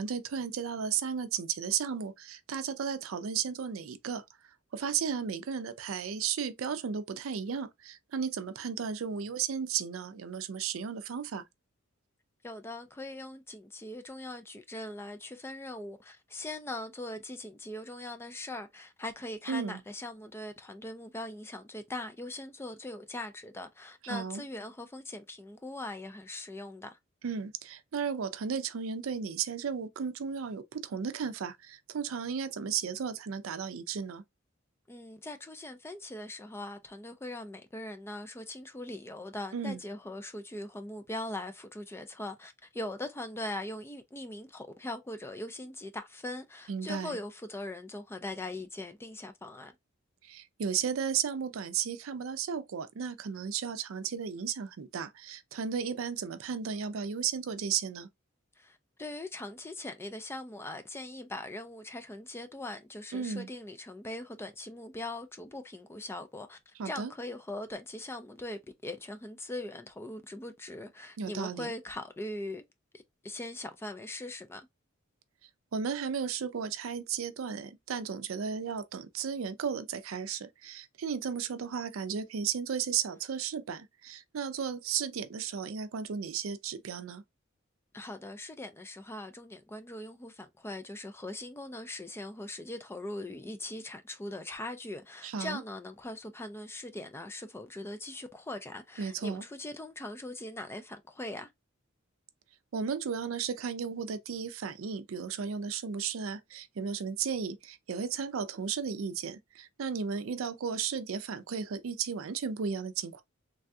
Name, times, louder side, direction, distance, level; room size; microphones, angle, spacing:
voice 1, 0.0-4.2 4.7-11.4 19.5-19.8 24.0-24.4 27.2-34.2 39.5-39.8 46.7-47.2 50.2-58.1 63.1-63.5 66.8-67.1 71.2-71.7 75.7-87.2 95.2-95.6 99.0-99.4 102.7-113.2, right 7 dB, 90° right, 0.4 m, -34 dB
voice 2, 12.4-27.0 34.9-49.8 58.6-72.6 72.9-74.6 87.9-101.5, left 1 dB, 10° left, 0.4 m, -41 dB
3.3 x 2.3 x 2.6 m
head